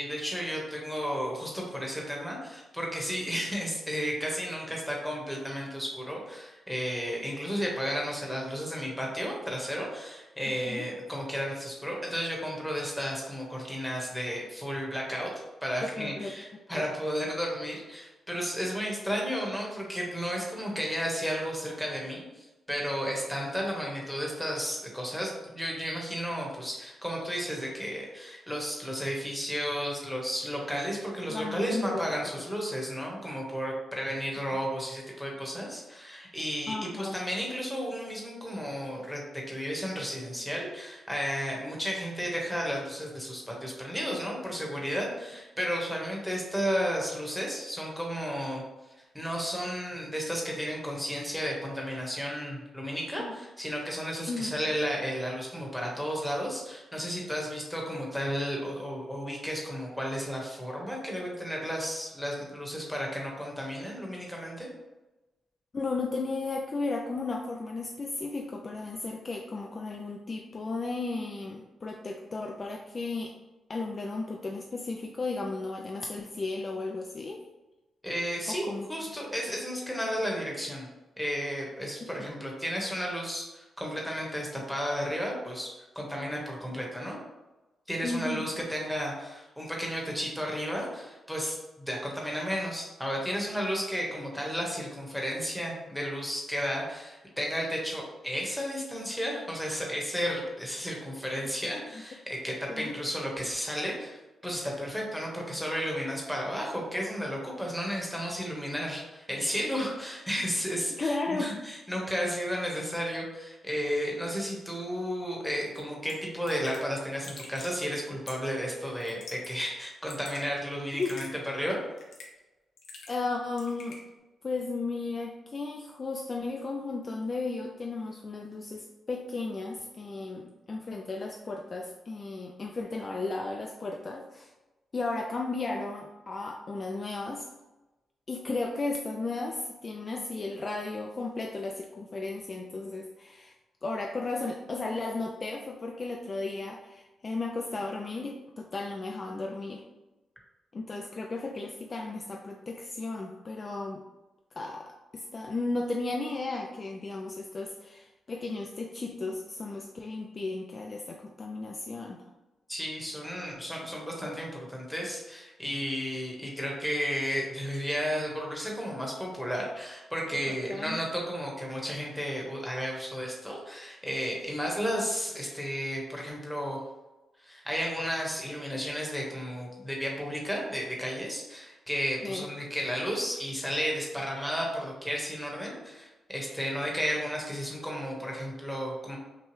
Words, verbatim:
De hecho, yo tengo justo por ese tema, porque sí, es, eh, casi nunca está completamente oscuro. Eh, incluso si apagara, no sé, las luces de mi patio trasero, Ujú. eh, como quiera no está oscuro. Entonces yo compro de estas como cortinas de full blackout para Okey, que, okey. para poder dormir. Pero es, es muy extraño, ¿no? Porque no es como que haya así algo cerca de mí. Pero es tanta la magnitud de estas cosas. Yo, yo imagino, pues, como tú dices, de que los, los edificios, los locales, porque los Van locales no apagan sus luces, ¿no? Como por prevenir robos y ese tipo de cosas. Y, y pues Ajá. también incluso uno mismo como re- de que vives en residencial, eh, mucha gente deja las luces de sus patios prendidos, ¿no? Por seguridad. Pero usualmente estas luces son como... No son de estas que tienen conciencia de contaminación lumínica, sino que son esas que Ujú. sale la, eh, la luz como para todos lados. No sé si tú has visto como tal o, o- o ubiques como cuál es la forma que deben tener las, las luces para que no contaminen lumínicamente. No, no tenía idea que hubiera como una forma en específico, pero deben ser que como con algún tipo de protector para que alumbren a un punto en específico, digamos, no vayan hacia el cielo o algo así. Eh, ¿O sí, cómo? justo, es, es más que nada la dirección. Eh, es, por ejemplo, tienes una luz completamente destapada de arriba, pues contamina por completo, ¿no? Tienes una Ujú. luz que tenga un pequeño techito arriba, pues ya contamina menos. Ahora tienes una luz que como tal la circunferencia de luz que da tenga el techo esa distancia, o sea, esa, ese- esa circunferencia eh, que tape incluso lo que se sale, pues está perfecto, ¿no? Porque solo iluminas para abajo, que es donde lo ocupas, no necesitamos iluminar el cielo. Es, es- Claro. nunca ha sido necesario. Eh, no sé si tú, eh, como qué tipo de lámparas tengas en tu casa, si eres culpable de esto de, de que contaminar lumínicamente para arriba. Am, pues mira que justo en el conjunto donde vivo tenemos unas luces pequeñas eh, enfrente de las puertas, eh, enfrente no, al lado de las puertas, y ahora cambiaron a unas nuevas. Y creo que estas nuevas tienen así el radio completo, la circunferencia, entonces ahora con razón, o sea, las noté fue porque el otro día eh, me acostaba a dormir y total no me dejaban dormir. Entonces creo que fue que les quitaron esta protección, pero ah, está- no tenía ni idea que, digamos, estos pequeños techitos son los que impiden que haya esta contaminación. Sí, son, son, son bastante importantes y, y creo que debería volverse como más popular porque no Total. noto como que mucha gente u- haga uso de esto. Eh, y más las, este, por ejemplo, hay algunas iluminaciones de como de vía pública, de, de calles, que pues son Sí. de que la luz y sale desparramada por doquier sin orden. Este, no de que hay algunas que sí son como, por ejemplo, como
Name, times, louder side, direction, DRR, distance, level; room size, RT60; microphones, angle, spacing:
voice 1, 0.0-15.3 15.6-48.6 49.1-64.7 78.0-80.9 81.2-87.2 87.9-104.2 104.4-121.3 121.5-121.8 162.7-176.8 177.4-189.2, equal, ahead, -2 dB, 1.0 m, -33 dB
voice 2, 10.4-10.9 15.8-16.9 31.3-32.1 32.4-32.5 36.7-37.2 53.2-53.4 54.3-54.6 65.7-73.3 73.7-77.4 78.5-79.2 82.0-82.1 88.0-88.5 102.7-103.0 110.9-111.5 120.9-121.2 123.1-124.0 124.4-134.5 134.9-137.5 138.3-143.5 143.8-149.8 150.7-154.0 154.5-162.2 170.5-171.0 182.2-182.5, left 3 dB, 30° left, 1 dB, 0.3 m, -35 dB
Raindrop / Drip, 115.7-115.8 116.1-116.2 116.5-116.9 117.2-117.8 118.3-118.6 119.0-119.6 119.8-120.4 121.0-121.3 122.0-122.4 122.8-123.3 123.6-124.0, left 3 dB, 85° left, 0.9 m, -45 dB
5.8 x 2.2 x 3.1 m, 1.1 s
wide cardioid pair, 140°, 0 cm